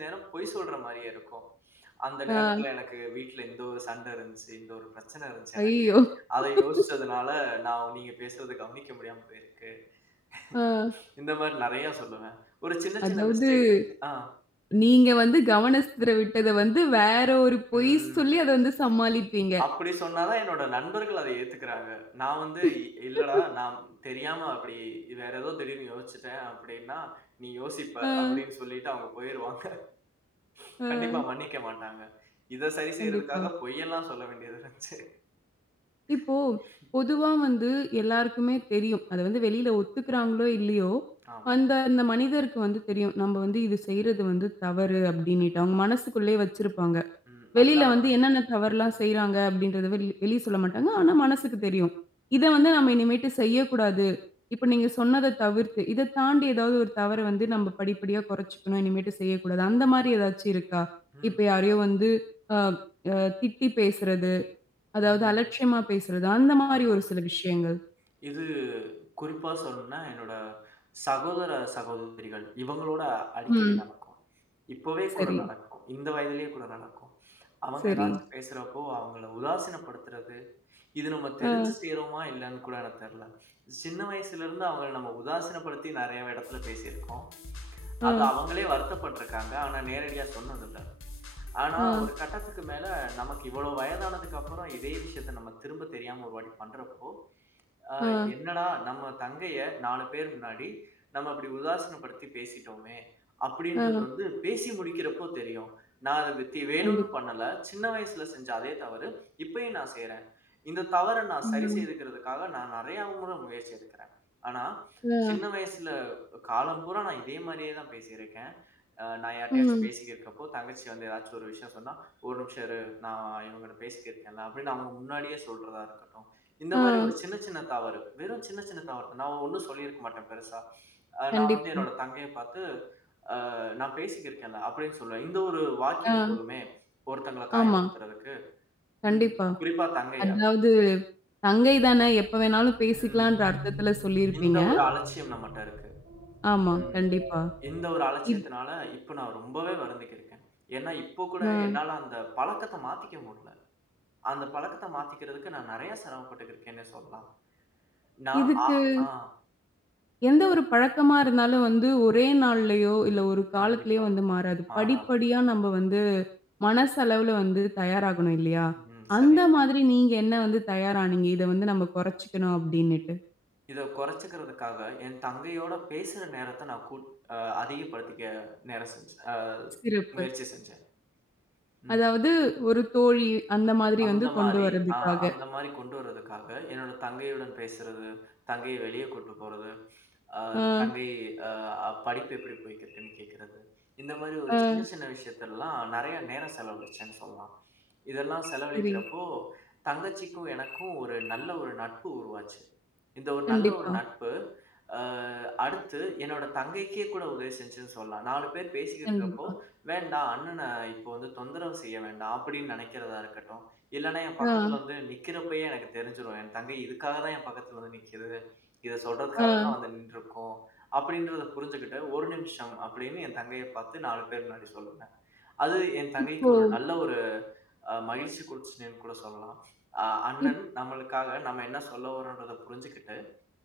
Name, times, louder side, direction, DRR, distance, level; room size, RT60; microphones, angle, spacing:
voice 1, 0.0-1.4 1.7-6.0 6.3-9.8 10.3-10.6 10.9-12.4 12.6-14.3 17.7-18.2 19.6-27.1 27.4-29.8 30.6-32.1 32.5-35.0 36.1-36.2 36.6-36.8 41.3-41.6 45.4-45.5 47.3-48.5 48.8-49.0 61.1-61.4 65.0-65.5 66.7-67.0 68.2-73.9 74.7-76.9 77.2-80.5 80.7-87.3 87.7-90.8 91.5-97.2 97.8-103.0 103.4-105.7 106.0-110.2 110.6-114.1 114.4-118.5 119.0-122.0 122.2-126.2 126.6-132.8 133.2-136.7 137.1-138.4 139.0-139.3 139.6-140.4 142.9-143.4 144.3-146.0 146.7-147.1 147.6-150.4 150.7-153.5 154.2-157.2 158.2-159.3 163.5-164.1 164.7-165.1 168.8-169.4 173.7-179.7 180.1-180.8 181.8-182.1 184.0-188.2 188.5-193.6 194.0-197.5 198.0-202.6 203.2-213.6 213.9-218.4 218.8-225.1 225.3-227.4 227.8-229.6 229.9-233.3, right 1 dB, 10° right, 5 dB, 4.9 m, -35 dB
voice 2, 2.3-2.6 5.6-6.1 10.5-10.9 13.0-13.8 14.7-19.6 22.6-22.7 23.3-23.4 28.0-28.4 30.8-31.2 33.0-33.5 36.1-36.6 36.9-41.0 41.5-47.0 47.5-51.9 52.3-54.2 54.6-60.9 61.2-62.2 62.5-62.8 63.0-64.4 64.9-67.8 73.5-73.8 75.2-75.4 77.8-78.2 81.4-81.7 88.0-88.3 91.8-92.1 98.0-98.3 103.8-104.0 106.8-107.0 111.4-111.9 115.0-115.4 119.5-119.9 126.7-127.1 131.3-131.8 136.0-136.4 137.5-137.9 139.0-139.6 140.2-141.0 141.4-144.8 146.4-147.5 148.3-148.4 151.4-151.8 158.3-159.1 160.2-166.2 166.6-168.7 169.1-173.2 179.8-180.3 181.9-185.3 190.5-190.9 194.5-194.8 198.7-199.0 203.5-204.0 209.1-209.5 214.4-214.8 219.4-219.7 226.4-226.8 230.4-230.5, left 1 dB, 15° left, 8 dB, 0.8 m, -24 dB
sound 1, 86.4-95.4, left 1 dB, 70° left, 5.6 m, -43 dB
sound 2, 141.7-147.8, right 1 dB, 40° right, 5.6 m, -42 dB
sound 3, 192.4-193.2 194.0-194.8 196.3-197.2 198.4-199.2 200.6-201.5, left 4 dB, 45° left, 6.2 m, -46 dB
24.0 x 23.0 x 2.5 m, 0.36 s
head